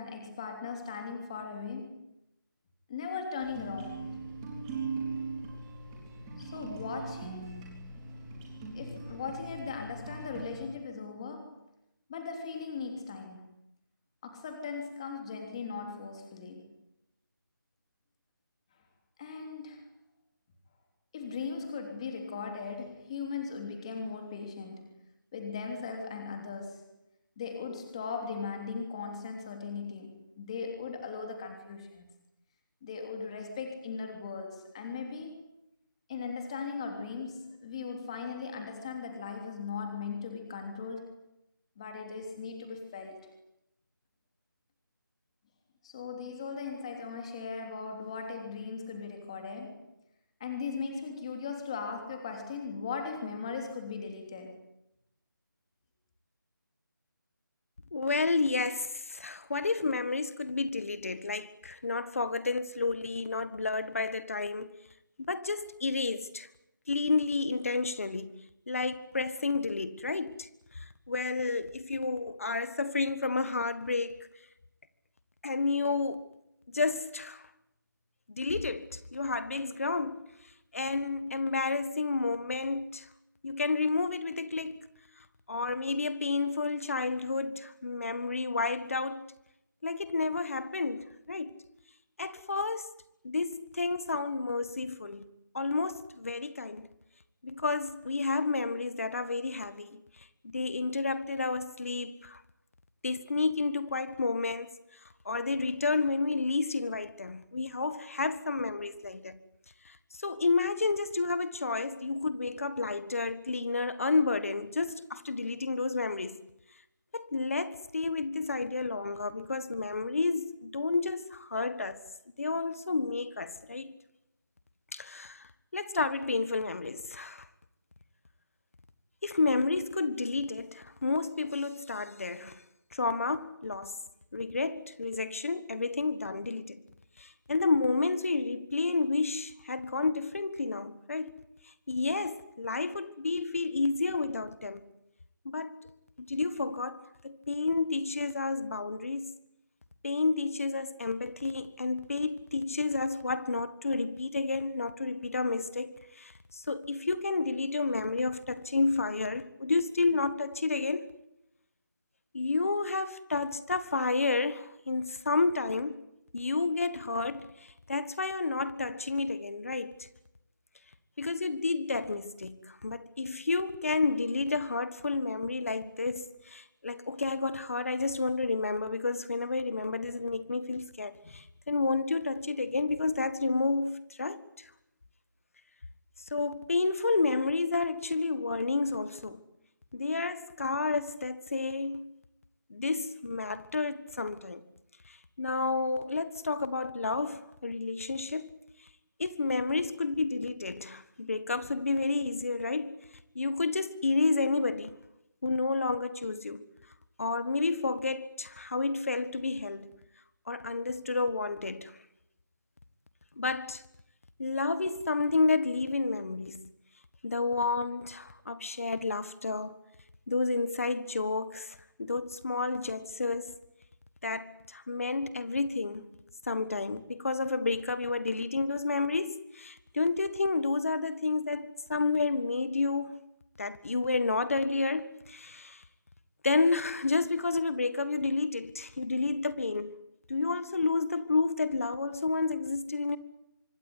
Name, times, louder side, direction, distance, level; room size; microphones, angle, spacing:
voice 1, 0.0-2.1 2.9-4.2 6.4-7.5 8.7-11.6 12.1-13.5 14.2-16.7 19.2-19.9 21.1-25.0 25.3-26.9 27.4-32.1 32.8-35.4 36.1-41.1 41.8-43.2 45.8-49.9 50.4-54.6, left 5 dB, 15° left, 3.2 m, -38 dB
sound 1, 3.4-10.7, right 3 dB, 10° right, 3.5 m, -40 dB
voice 2, 57.9-64.7 65.2-66.5 66.9-68.3 68.7-70.5 70.7-74.3 75.4-76.3 76.7-77.4 78.3-80.3 80.7-83.1 83.4-84.9 85.5-89.3 89.8-91.5 92.2-92.9 93.2-95.3 95.5-96.9 97.4-100.0 100.4-102.4 103.0-104.7 105.2-109.3 109.8-109.9 110.2-116.4 117.1-122.0 122.4-123.9 124.9-127.4 129.2-132.6 132.9-134.0 134.3-136.8 137.2-141.4 141.9-144.8 145.4-145.9 146.2-149.3 150.0-161.0 162.3-166.0 166.3-167.5 167.9-169.9 171.2-184.7 186.3-189.4 189.9-192.1 192.7-194.6 195.1-198.5 199.2-203.0 203.3-204.9 205.4-206.7 207.2-209.9 210.5-212.0 213.4-213.8 214.4-216.7 217.2-219.8 220.3-223.5 224.2-226.1 226.5-233.2 233.6-235.8 236.4-239.9 240.3-243.2, left 3 dB, 40° left, 1.5 m, -30 dB
25.5 x 22.0 x 9.8 m
figure-of-eight pair, 175°, 11 cm